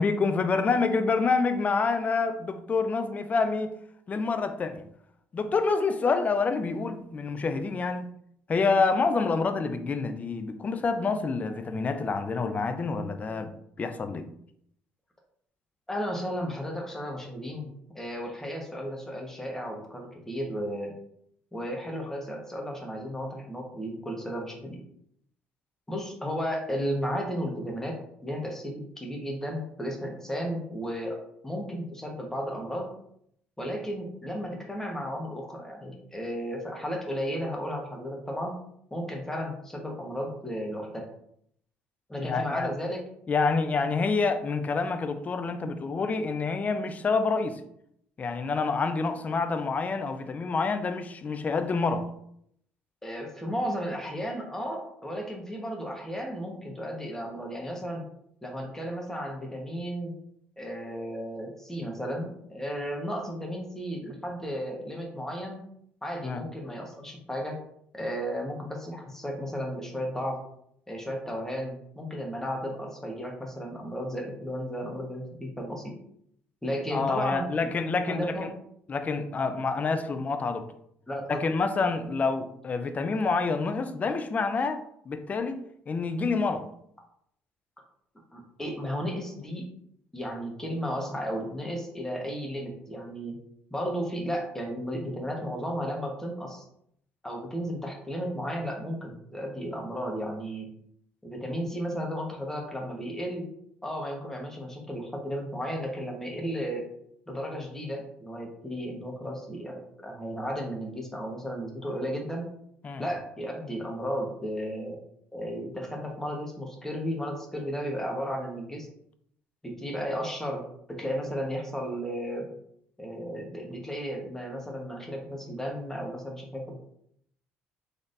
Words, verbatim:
بيكم في برنامج البرنامج. معانا دكتور نظمي فهمي للمرة الثانية. دكتور نظمي، السؤال الأولاني بيقول من المشاهدين يعني هي معظم الأمراض اللي بتجيلنا دي بتكون بسبب نقص الفيتامينات اللي عندنا والمعادن، ولا ده بيحصل ليه؟ أهلا وسهلا بحضرتك وسهلا المشاهدين. آه، والحقيقة السؤال ده سؤال شائع ومقال كتير و- وحلو خالص السؤال ده عشان عايزين نوضح النقطة دي لكل السادة المشاهدين. بص، هو المعادن والفيتامينات ليها تأثير كبير جدا في جسم الإنسان وممكن تسبب بعض الأمراض، ولكن لما تجتمع مع عوامل أخرى يعني آه، في حالات قليلة هقولها لحضرتك طبعا ممكن فعلا تسبب أمراض ل- لوحدها، لكن فيما عدا يعني ذلك. يعني يعني هي من كلامك يا دكتور اللي انت بتقوله لي ان هي مش سبب رئيسي، يعني ان انا عندي نقص معدن معين او فيتامين معين ده مش مش هيؤدي المرض. آه، في معظم الأحيان اه ولكن في برضو أحيان ممكن تؤدي إلى أمراض. يعني مثلا لو هنتكلم مثلا عن فيتامين آه، سي مثلا، آه، نقص فيتامين سي لحد ليميت معين عادي تمام. ممكن ما يأثرش في حاجة. آه، ممكن بس يحسسك مثلا بشوية ضعف، آه، شوية توهان، ممكن المناعة تنقص فيجيلك مثلا أمراض زي الإنفلونزا، الأمراض الخفيفة البسيطة. لكن اه يعني طبعا لكن لكن هنرجع. لكن لكن آه مع- انا اسف للمقاطعه يا دكتور. لا اتفضل. لكن مثلا لو آه، فيتامين معين نقص ده مش معناه بالتالي ان يجي لي مرض. إيه ما هو نقص دي يعني كلمة واسعة قوي، نقص إلى أي ليميت يعني. برضه في لا يعني الفيتامينات معظمها لما بتنقص أو بتنزل تحت ليميت معين لا ممكن تؤدي إلى أمراض يعني. فيتامين سي مثلا زي ما قلت لحضرتك لما بيقل اه ما يمكن ما يعملش مشاكل لحد ليميت معين، لكن لما يقل بدرجة شديدة إن هو يبتدي إن هو خلاص ي- هينعدم من الجسم أو مثلا نسبته قليلة جدا مم. لا يؤدي لأمراض. آه، آه، دخلنا في مرض اسمه سكيرفي. مرض السكيرفي ده بيبقى عبارة عن إن الجسم بيبتدي بقى يقشر، بتلاقي مثلا يحصل آه، آه، د- تلاقي م- مثلا مناخيرك بتنزل دم او مثلا شفايفك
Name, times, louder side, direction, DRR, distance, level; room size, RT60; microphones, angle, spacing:
voice 1, 0.0-3.7 4.1-4.8 5.3-8.1 8.5-13.5 13.8-14.3 42.2-42.7 43.3-47.6 48.2-52.1 66.2-66.4 76.9-78.5 78.9-80.7 81.3-85.6 85.9-86.6 112.8-113.0, left 4 dB, 35° left, 9 dB, 0.5 m, -27 dB
voice 2, 15.9-17.7 17.9-20.9 21.5-24.8 25.9-31.2 31.4-32.9 33.6-38.6 38.9-41.1 42.1-43.0 53.0-58.0 58.4-60.1 60.6-65.6 66.0-67.6 67.9-70.4 70.9-75.9 76.6-77.7 78.1-78.5 81.1-81.4 88.3-89.6 90.1-93.4 93.7-96.6 97.2-100.7 101.2-103.4 103.8-106.9 107.3-112.5 113.0-115.0 115.3-118.9 119.6-122.5 123.0-126.8, equal, 10° left, 0 dB, 1.2 m, -34 dB
4.0 x 3.3 x 2.6 m, 0.70 s
supercardioid pair, 85°, 5 cm